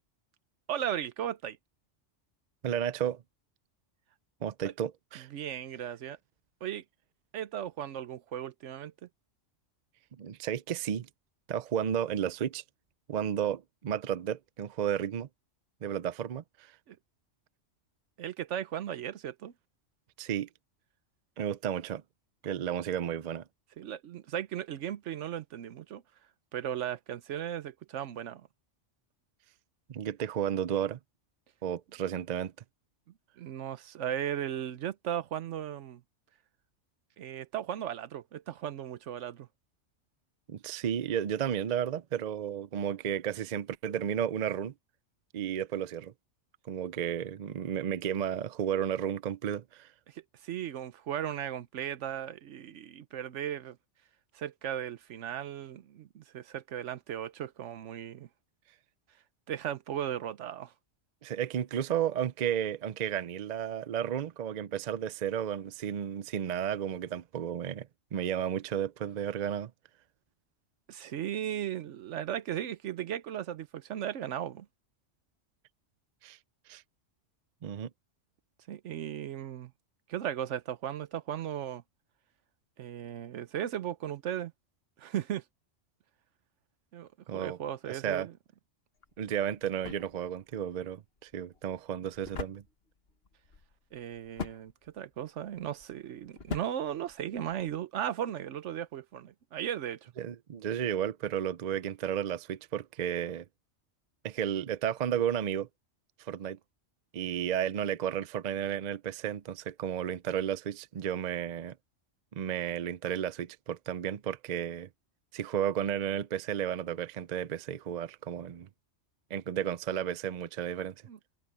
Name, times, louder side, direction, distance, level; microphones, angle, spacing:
voice 1, 0.7-1.6 5.3-6.2 6.6-6.8 7.3-9.1 16.9-17.0 18.2-19.5 23.8-26.0 26.5-28.5 33.4-36.0 37.2-39.5 50.1-53.8 54.3-58.3 59.5-60.7 70.9-74.7 78.7-79.7 80.1-81.8 82.8-84.5 85.0-85.4 86.9-88.3 93.9-100.1 121.1-121.2, right 10 dB, 75° right, 1.0 m, -36 dB
voice 2, 2.6-3.2 4.4-5.3 10.1-11.1 11.5-12.6 13.1-15.3 15.8-16.7 20.2-20.5 21.4-22.0 22.4-23.4 29.9-31.0 31.6-32.5 40.5-44.7 45.3-46.1 46.7-49.9 61.2-69.7 76.2-76.4 76.7-76.8 77.6-77.9 87.3-87.6 87.9-88.3 89.2-92.6 100.2-103.5 104.2-105.7 106.2-106.6 107.1-111.8 112.3-114.9 115.3-118.7 119.3-120.9, right 9 dB, 50° right, 0.5 m, -33 dB
sound 1, 89.0-97.8, left 5 dB, 55° left, 1.6 m, -45 dB
omnidirectional pair, 1.3 m